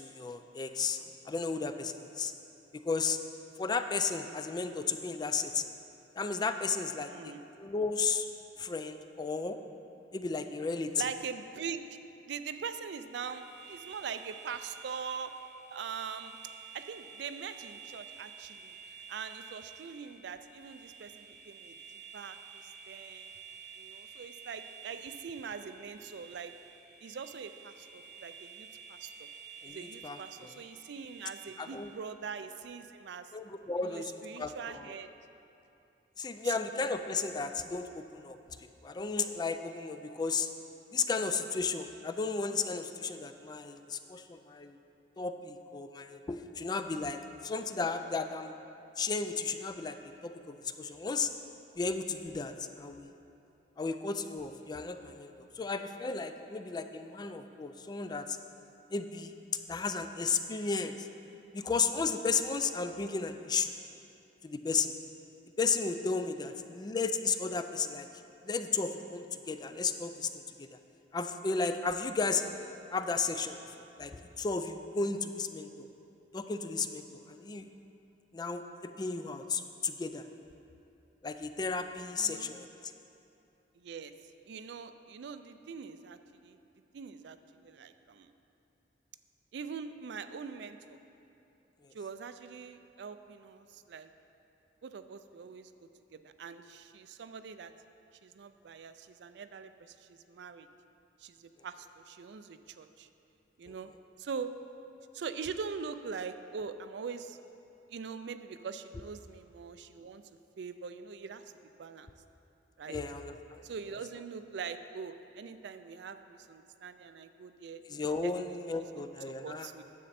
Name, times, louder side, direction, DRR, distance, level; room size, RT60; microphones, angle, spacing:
voice 1, 0.0-2.3 2.8-3.2 3.6-5.7 6.2-7.3 7.6-8.3 8.6-9.6 10.1-10.9 29.6-29.8 30.0-30.2 31.6-31.9 33.3-34.8 36.2-38.4 38.8-40.5 40.9-44.8 45.2-48.5 49.0-51.3 51.8-53.1 53.8-58.4 58.9-59.3 59.7-61.0 61.5-63.7 64.4-64.9 65.6-68.1 68.4-70.3 70.6-70.7 71.1-72.4 72.9-75.9 76.3-77.7 78.3-80.2 81.2-82.7 112.9-113.6 117.9-119.7, left 4 dB, 25° left, 8 dB, 0.3 m, -34 dB
voice 2, 7.1-7.4 11.0-11.8 12.3-15.3 15.7-16.4 16.7-18.8 19.1-23.3 23.8-26.5 27.0-29.1 29.7-33.3 33.8-35.1 36.4-36.6 66.5-66.6 82.1-82.5 83.8-84.1 84.5-86.6 86.9-88.3 89.5-91.0 91.9-94.1 94.8-95.7 96.1-97.7 98.2-100.7 101.2-103.1 103.6-103.9 104.2-104.5 105.1-107.4 107.9-110.2 110.6-111.4 111.8-112.1 112.8-113.0 113.6-117.8 118.2-118.5 119.0-119.1 119.4-119.8, right 6 dB, 70° right, 10 dB, 0.4 m, -42 dB
sound 1, 12.9-32.1, right 6 dB, 45° left, 1.4 m, -51 dB
9.8 x 7.5 x 4.2 m, 2.8 s
head